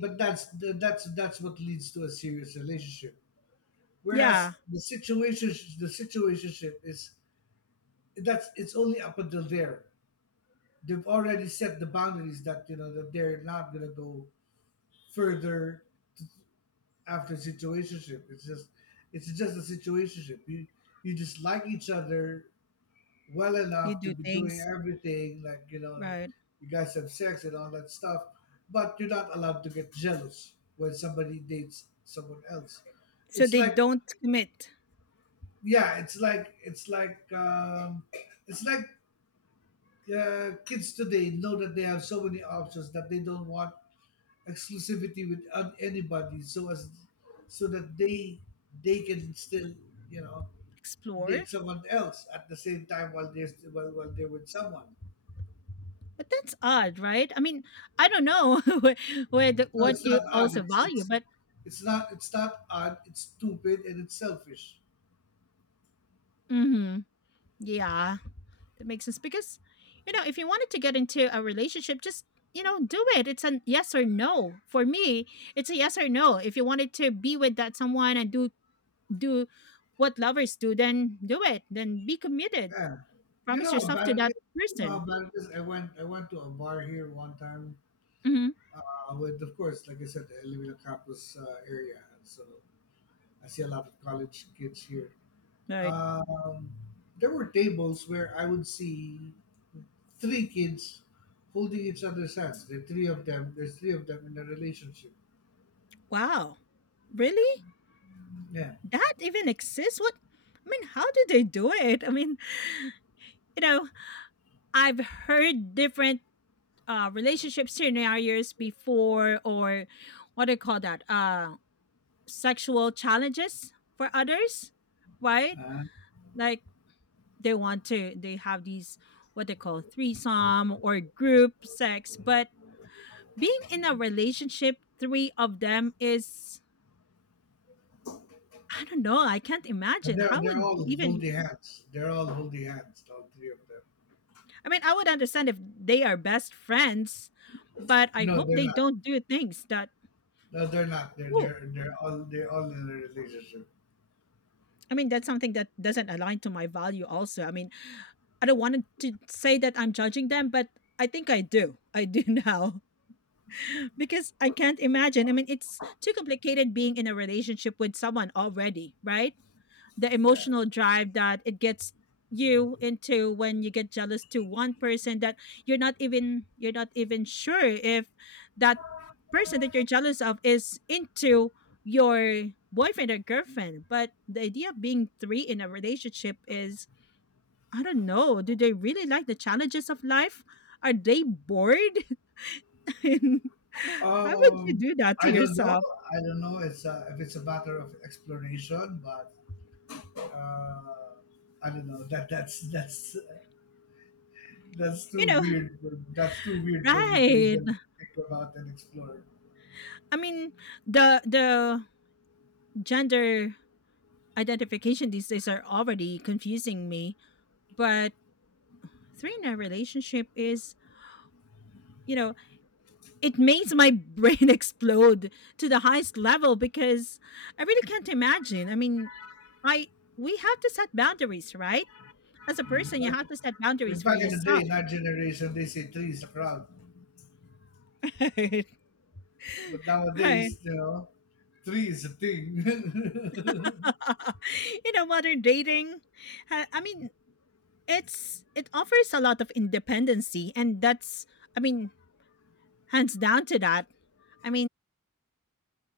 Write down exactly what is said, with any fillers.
but that's that's that's what leads to a serious relationship. Whereas Yeah. the situation the situationship is that's it's only up until there. They've already set the boundaries that you know that they're not gonna go further after situationship. It's just it's just a situationship. You you just like each other well You enough to do be doing things. everything like you know Right. you guys have sex and all that stuff, but you're not allowed to get jealous when somebody dates someone else. So It's they like don't commit. yeah, it's like it's like um, it's like uh, kids today know that they have so many options that they don't want exclusivity with un- anybody, so as so that they they can still you know Explore. date someone else at the same time while they're st- while, while they're with someone. But that's odd, right? I mean, I don't know what No, what it's you not odd. also It's value, it's but it's not it's not odd. It's stupid and it's selfish. mhm, yeah, that makes sense because you know, if you wanted to get into a relationship, just you know, do it. It's a yes or no. For me, it's a yes or no. If you wanted to be with that someone and do do what lovers do, then do it. Then be committed. Yeah. You Promise know yourself to about that it. You know person. about this. I went I went to a bar here one time Mhm. uh, with, of course, like I said, I live in a campus uh, area, so I see a lot of college kids here. Right. Um, there were tables where I would see three kids holding each other's hands. There are three of them. There's three of them in a relationship. Wow. Really? Yeah. That even exists? What? I mean, how do they do it? I mean, you know, I've heard different uh, relationship scenarios before, or what do you call that? Uh, sexual challenges for others, right? Uh, Like they want to, they have these what they call threesome or group sex, but being in a relationship, three of them is, I don't know. I can't and imagine they're how they're would all even. holding hands. They're all holding hands. All three of them. I mean, I would understand if they are best friends, but I No, hope they're they not. don't do things that. No, they're not. They're Oh, they're they're all they're all in a relationship. I mean, that's something that doesn't align to my value. Also, I mean, I don't want to say that I'm judging them, but I think I do. I do now because I can't imagine. I mean, it's too complicated being in a relationship with someone already, right? The Yeah. emotional drive that it gets you into when you get jealous to one person that you're not even you're not even sure if that person that you're jealous of is into your boyfriend or girlfriend. But the idea of being three in a relationship is, I don't know, do they really like the challenges of life? Are they bored? How would you Um, do that to I don't know. yourself? I don't know. It's uh, if it's a matter of exploration, but uh, I don't know. That that's that's that's You too know, weird. For, that's too weird for me to right. even think about and explore. I mean, the the gender identification these days are already confusing me, but three in a relationship is, you know, it makes my brain explode to the highest level because I really can't imagine. I mean, I we have to set boundaries, right? As a person, you have to set boundaries for Back in the day, yourself. in our generation, they say three is a crowd, Right. but Right. nowadays, you know, three is a thing. You know, modern dating, ha- I mean, it's it offers a lot of independency, and that's, I mean, hands down to that. I mean,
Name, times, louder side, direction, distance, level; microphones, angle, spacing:
voice 1, 0.0-3.1 4.0-7.1 8.2-9.8 10.8-14.3 15.2-15.8 17.1-18.6 19.1-20.7 21.0-22.4 23.3-26.2 26.6-28.3 28.7-30.4 30.8-31.8 32.2-32.7 33.3-33.8 35.6-38.9 40.1-43.7 44.5-47.0 47.6-48.4 48.7-49.8 50.1-50.4 51.2-54.8 59.4-60.9 61.7-64.7 82.7-83.0 83.5-84.3 84.7-87.7 88.7-92.0 93.4-95.1 95.8-96.9 97.2-99.3 99.7-99.8 100.2-101.0 101.5-104.9 108.1-108.8 118.6-118.7 125.5-125.9 129.4-129.5 130.4-130.8 132.1-132.2 138.1-138.2 138.7-138.8 140.0-142.8 143.1-143.8 147.8-147.9 148.2-148.9 150.5-153.6 165.2-165.3 165.8-165.9 170.3-170.4 178.8-179.0 179.3-179.7 194.0-194.8 195.2-199.3 199.9-201.1 201.6-203.4 204.4-207.7 208.0-209.2 228.3-228.4 229.0-229.3 232.4-233.2 233.9-236.7 239.7-241.1 241.7-243.8 247.0-247.1, left 5 dB, 75° left, 0.9 m, -32 dB
voice 2, 4.1-4.5 23.8-24.5 26.0-26.3 33.3-34.5 50.8-51.4 56.3-61.2 66.5-67.0 67.6-68.2 68.8-69.4 70.1-72.2 72.5-78.5 79.1-79.5 80.0-82.7 83.5-84.3 84.6-85.0 88.2-88.5 95.7-95.9 106.1-106.5 107.1-107.6 108.9-110.1 110.7-112.9 113.2-113.3 113.6-114.3 114.7-116.2 116.9-121.6 122.3-123.6 124.0-124.7 125.2-125.5 126.3-126.6 127.4-128.8 129.4-131.5 131.8-132.5 132.9-134.7 135.0-136.2 138.7-141.2 144.6-147.2 147.8-149.9 151.3-151.5 154.9-158.1 158.4-160.7 161.0-162.8 163.5-165.6 166.0-169.3 170.0-171.9 172.3-178.8 179.3-181.5 181.8-186.8 187.7-190.4 190.8-192.0 192.4-192.6 192.9-193.4 193.7-195.8 205.2-205.5 206.3-206.5 206.8-207.8 209.7-211.8 212.7-213.5 214.4-217.1 217.8-218.1 219.2-220.6 221.0-221.2 222.1-222.3 223.2-229.1 229.6-229.9 230.2-231.8 232.5-234.6 238.0-238.6 239.4-239.9 240.2-240.5 243.8-247.1 247.9-248.2 248.6-251.2 251.6-251.9 252.9-253.8 254.4-254.7, left 4 dB, 50° left, 1.4 m, -26 dB
head